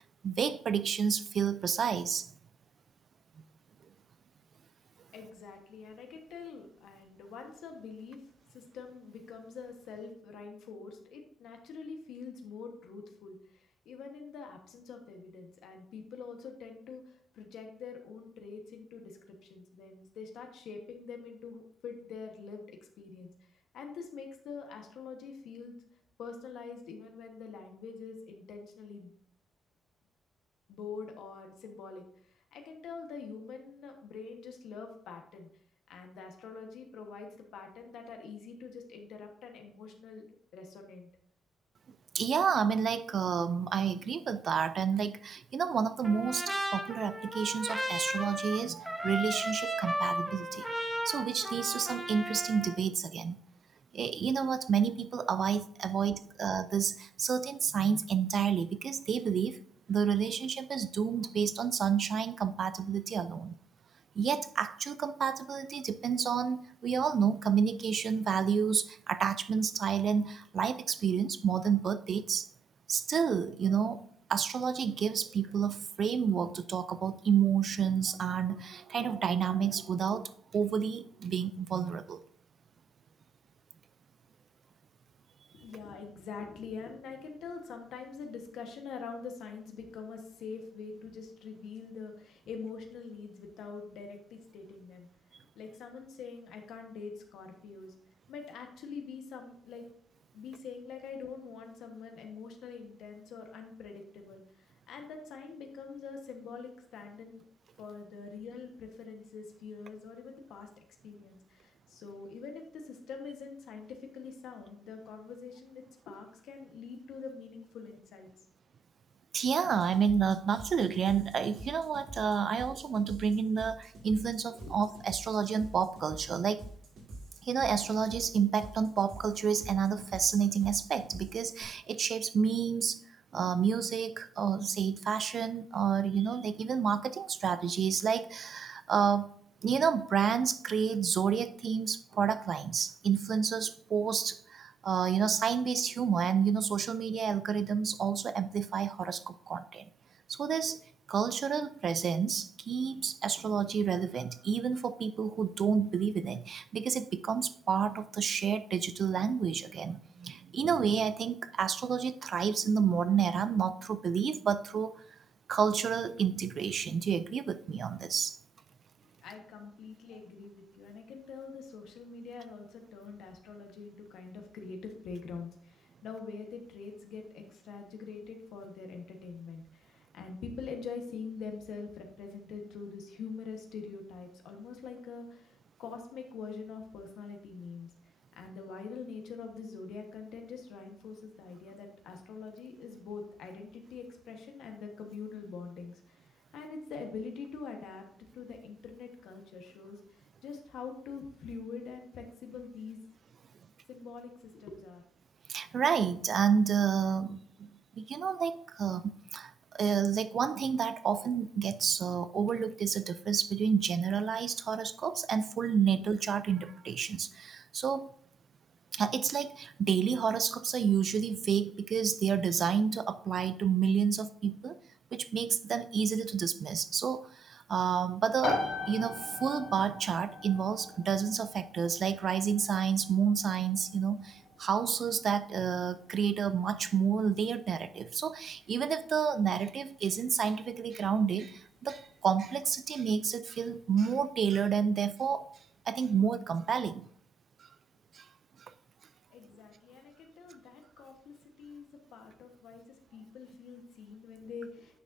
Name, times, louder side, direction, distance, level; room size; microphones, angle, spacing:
voice 1, 0.2-2.3 42.1-50.7 51.0-53.4 53.9-59.6 59.9-63.5 64.2-72.5 72.9-74.0 74.3-82.2 119.3-126.7 127.4-133.0 133.3-139.3 139.6-149.8 150.3-150.8 151.1-165.0 165.5-168.4 205.5-209.0 209.3-218.1 218.9-224.8 225.1-228.6 228.9-245.6 245.9-247.1 248.1-248.2, right 7 dB, 45° right, 0.4 m, -30 dB
voice 2, 5.1-8.2 8.5-23.3 23.7-25.7 26.2-29.1 30.7-32.0 32.5-35.5 35.9-41.1 85.5-95.1 95.5-97.9 98.3-99.9 100.3-107.4 107.8-110.7 111.0-118.3 124.6-124.7 169.2-187.9 188.4-198.0 198.3-203.0 203.9-205.0 249.3-252.8 253.1-255.0, left 5 dB, 85° left, 1.2 m, -45 dB
Trumpet, 46.0-52.8, right 1 dB, 5° right, 0.9 m, -35 dB
sound 1, 119.8-131.6, right 1 dB, 70° right, 3.0 m, -47 dB
sound 2, 228.4-242.9, left 2 dB, 60° left, 2.4 m, -42 dB
9.1 x 6.3 x 2.7 m
cardioid pair, 145°, 0 cm